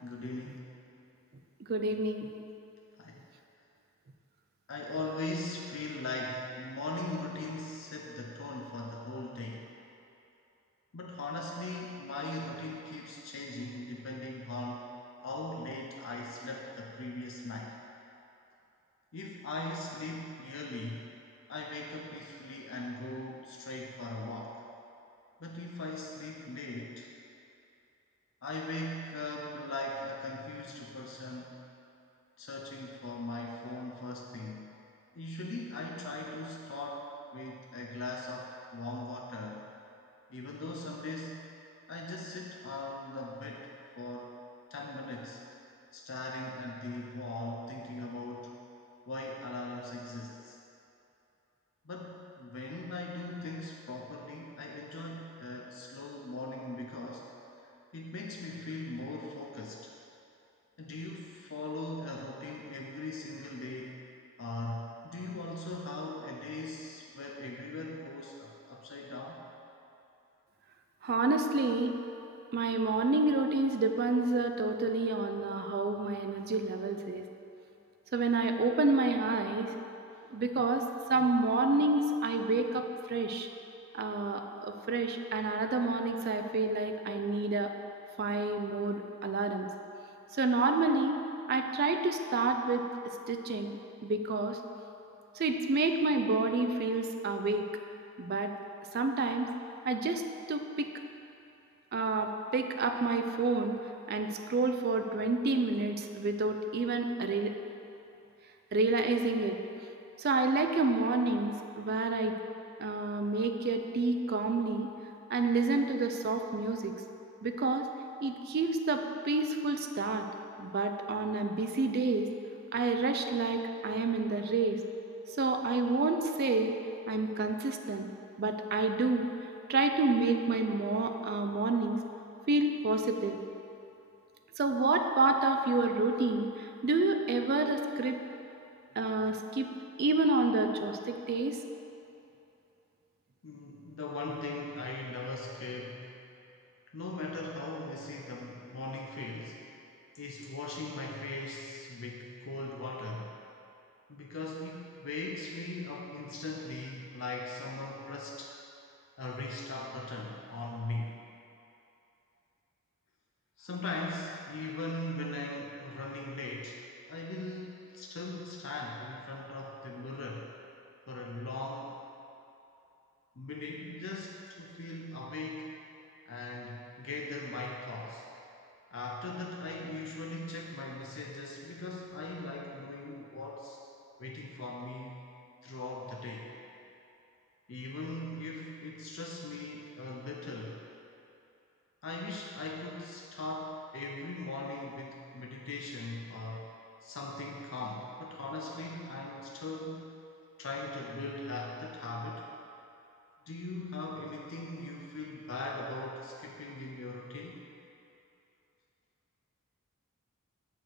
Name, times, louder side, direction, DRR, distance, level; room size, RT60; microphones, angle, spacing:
voice 1, 0.0-0.7 3.0-3.2 4.7-9.6 10.9-14.9 15.2-17.8 19.1-21.0 21.5-24.6 25.4-27.1 28.4-31.5 32.4-34.7 35.1-39.6 40.3-41.4 41.9-43.7 44.0-44.3 44.7-45.4 45.9-48.5 49.1-50.6 51.8-57.2 57.6-59.9 60.8-64.0 64.4-69.4 143.4-146.1 146.9-149.7 150.1-153.3 154.1-158.5 159.2-161.1 163.6-166.8 167.1-170.5 171.1-172.0 173.4-175.7 176.3-178.3 178.9-183.8 184.2-185.2 185.6-186.5 187.7-190.8 192.0-196.7 197.0-200.1 200.6-202.5 203.5-207.6, left 2 dB, 65° left, -1 dB, 0.6 m, -40 dB
voice 2, 1.7-2.3 71.0-71.9 72.5-77.2 78.1-79.7 80.3-80.8 81.1-83.5 83.9-87.7 88.2-89.7 90.4-91.2 91.5-92.9 93.3-93.8 94.0-94.6 95.4-97.6 98.2-98.5 98.9-99.5 99.8-100.2 100.5-100.9 101.9-103.8 104.1-107.5 108.7-109.6 110.2-112.3 112.8-114.9 115.3-116.9 117.4-117.8 118.2-120.3 120.6-122.3 122.7-124.8 125.4-126.7 127.1-128.1 128.4-129.3 129.7-132.0 132.5-133.4 134.6-138.2 139.0-139.7 140.0-141.6, right 3 dB, 50° right, 6 dB, 0.4 m, -29 dB
6.7 x 4.4 x 6.0 m, 2.8 s
head